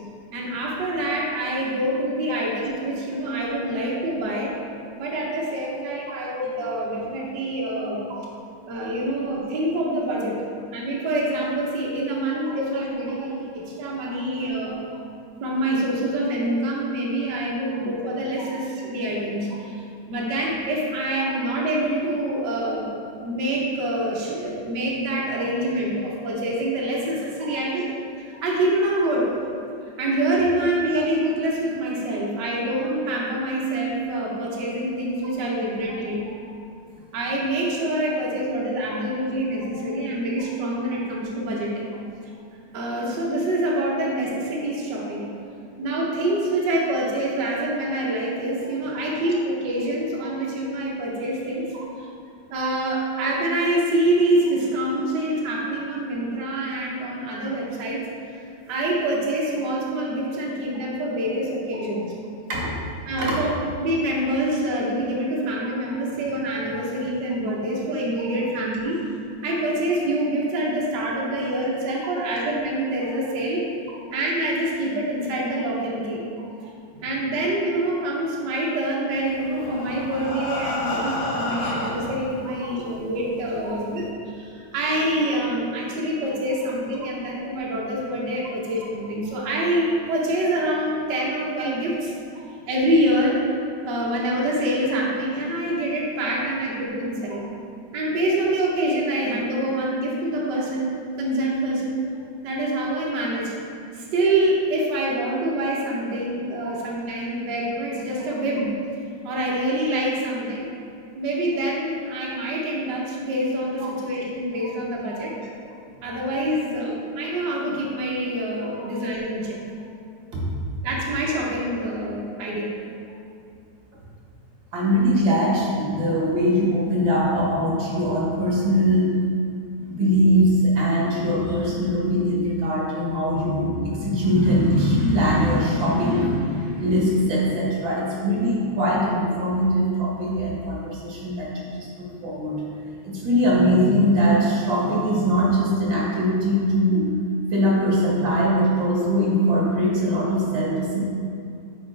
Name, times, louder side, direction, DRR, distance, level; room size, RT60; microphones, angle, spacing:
voice 1, 0.3-4.5 5.0-8.0 8.6-10.4 10.7-14.8 15.4-22.9 23.2-27.8 28.4-29.3 30.0-36.3 37.1-41.9 42.7-45.2 45.8-51.6 52.0-52.1 52.5-58.0 58.7-62.1 63.1-63.5 63.8-69.0 69.4-73.6 74.1-76.2 77.0-84.0 84.3-92.1 92.7-93.4 93.8-97.4 97.9-100.9 101.2-102.0 102.4-103.5 103.9-108.7 109.2-110.7 111.1-115.3 116.0-119.6 120.8-122.7, right 1 dB, 85° right, -3 dB, 0.9 m, -26 dB
Breathing, 79.3-82.3 83.0-83.1 83.5-83.6 84.0-84.1, left 1 dB, 65° left, 2.4 m, -29 dB
voice 2, 124.7-129.1 129.9-142.6 143.0-147.1 147.5-151.1, equal, 50° right, -5 dB, 1.8 m, -21 dB
8.5 x 5.1 x 3.3 m, 2.4 s
omnidirectional pair, 3.4 m